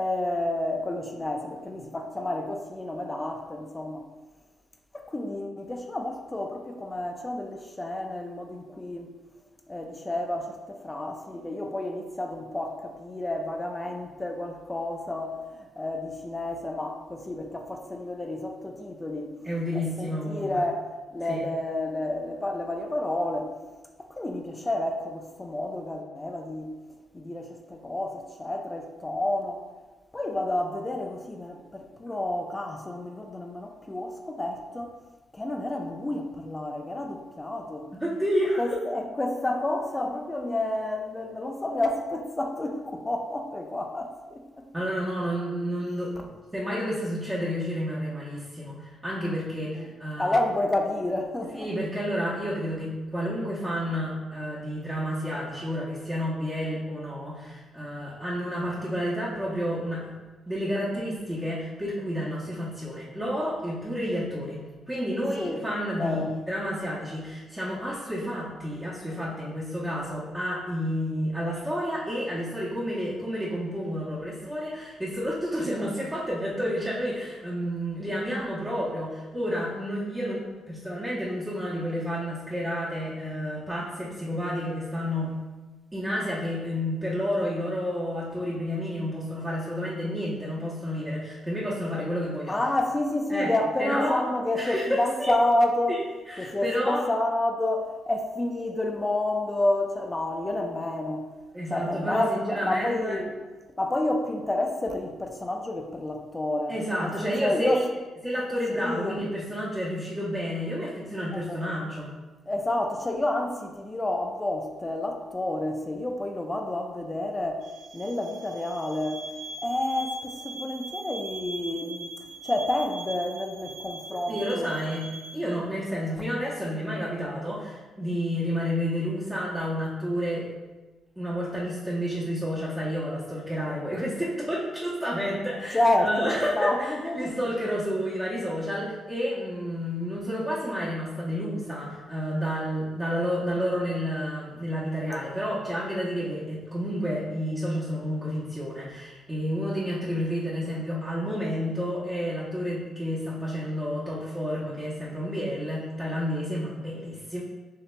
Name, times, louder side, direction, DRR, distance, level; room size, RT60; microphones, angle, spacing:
voice 1, 0.0-4.0 4.9-9.1 9.7-19.4 19.7-23.5 24.1-26.7 27.1-29.6 30.1-35.0 35.3-37.9 38.6-44.7 49.7-49.9 50.2-51.7 65.4-65.6 66.0-66.3 92.5-96.0 96.4-101.3 101.7-103.3 103.8-106.7 107.0-107.8 108.7-109.2 111.3-111.6 112.5-122.1 122.4-124.7 135.7-136.3 136.5-137.3, left 1 dB, 20° left, 3 dB, 0.5 m, -30 dB
voice 2, 19.4-20.6 21.3-21.4 37.9-38.7 44.7-46.2 46.5-50.4 51.5-60.1 60.5-85.3 85.9-92.6 93.3-93.5 93.8-94.3 94.5-95.3 95.9-97.1 101.5-103.2 106.7-107.9 108.2-112.1 124.3-125.0 125.3-130.5 131.2-157.4, equal, 10° right, -8 dB, 0.8 m, -30 dB
sound 1, 117.6-125.4, right 2 dB, 70° right, 0.6 m, -41 dB
6.6 x 2.8 x 2.2 m, 1.2 s
cardioid pair, 90°, 0 cm